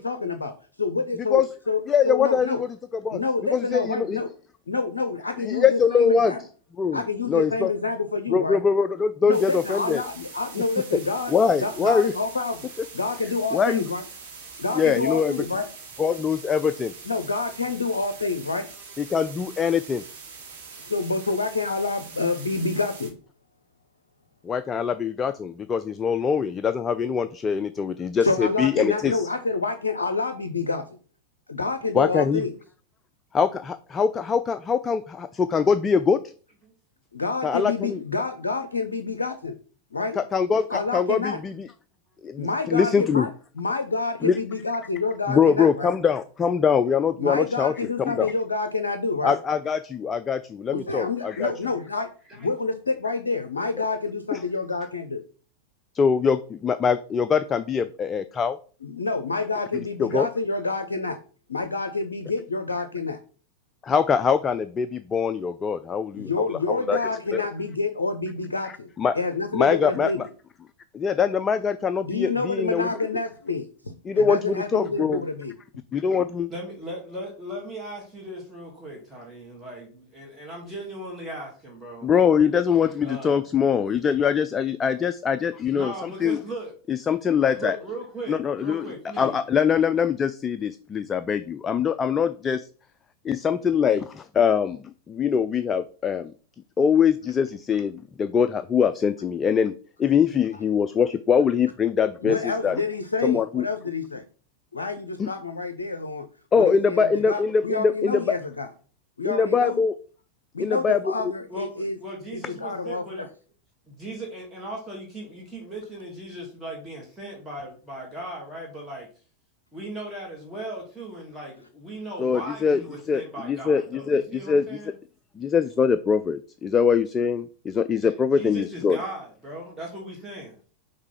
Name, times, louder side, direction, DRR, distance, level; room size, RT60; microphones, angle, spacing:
voice 1, 0.0-2.6 3.1-4.3 4.7-6.4 6.9-8.6 9.2-14.0 14.6-15.7 17.0-18.7 20.8-23.1 28.2-31.0 31.5-32.5 37.1-39.6 39.9-40.2 40.7-41.4 42.4-43.3 43.6-45.9 47.2-49.4 50.7-55.2 58.8-61.2 61.5-63.2 66.1-70.3 72.0-75.6 102.2-104.2 104.7-106.3 106.5-108.7 109.2-109.8 110.5-112.0 112.3-113.3, left 3 dB, 75° left, 9 dB, 0.5 m, -28 dB
voice 2, 1.9-2.7 3.0-3.2 3.5-4.2 5.5-6.3 6.8-7.0 7.3-7.7 8.3-10.0 11.3-12.1 13.5-13.8 14.8-15.3 16.0-16.9 19.0-20.0 24.4-29.1 31.9-32.4 33.3-36.2 37.4-38.0 40.2-41.5 42.2-43.3 44.2-44.4 45.3-47.7 48.2-48.3 49.2-51.5 54.3-54.4 55.9-58.6 60.0-60.3 63.8-67.0 67.3-67.4 69.0-69.1 69.5-70.1 70.9-72.9 74.1-75.2 75.9-76.5 82.0-86.4 86.9-87.8 88.3-88.9 89.2-92.7 93.2-96.3 96.8-99.7 100.0-102.4 102.6-102.8 103.2-103.7 105.2-105.3 106.5-108.2 109.2-109.9 110.6-111.3 122.2-122.8 123.1-124.7 125.4-129.0, left 6 dB, 20° left, 12 dB, 0.3 m, -23 dB
sound 1, 9.3-23.1, right 5 dB, 55° right, 2.0 m, -43 dB
voice 3, 76.5-82.1 83.0-83.5 85.7-86.7 87.5-89.4 111.5-113.3 113.9-119.1 119.7-124.9 128.0-130.6, right 1 dB, 10° right, -3 dB, 2.0 m, -38 dB
5.8 x 3.3 x 5.6 m, 0.40 s
figure-of-eight pair, 90°, 0 cm